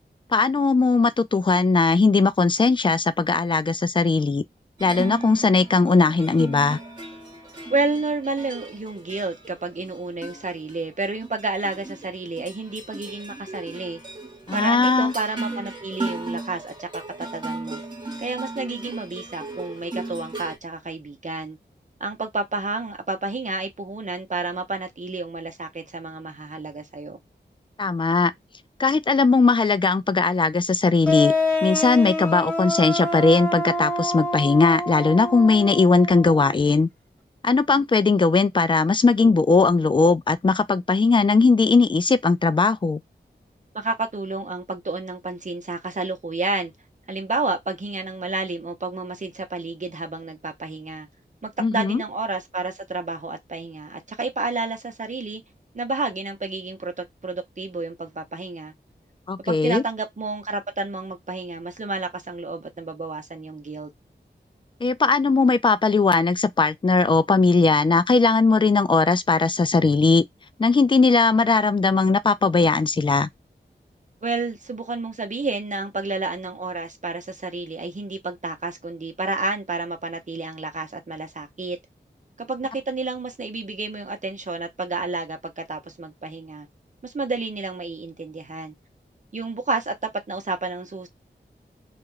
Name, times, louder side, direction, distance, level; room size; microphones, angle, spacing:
voice 1, 0.3-4.4 4.8-6.8 14.5-15.1 27.8-28.3 28.8-31.3 31.6-36.9 37.4-43.0 51.6-52.0 59.3-59.8 64.8-70.2 70.6-73.3, left 4 dB, 25° left, 0.4 m, -19 dB
sound 1, 4.8-20.6, right 2 dB, 25° right, 1.1 m, -36 dB
voice 2, 7.7-14.0 14.5-17.8 18.2-21.6 22.0-27.2 43.7-46.7 47.1-51.1 51.4-55.4 55.7-58.7 59.5-63.9 74.2-81.8 82.4-86.7 87.0-88.7 89.3-91.1, right 3 dB, 45° right, 0.7 m, -30 dB
sound 2, 31.0-36.6, left 2 dB, 10° left, 0.9 m, -26 dB
2.4 x 2.2 x 3.1 m
wide cardioid pair, 55°, 18 cm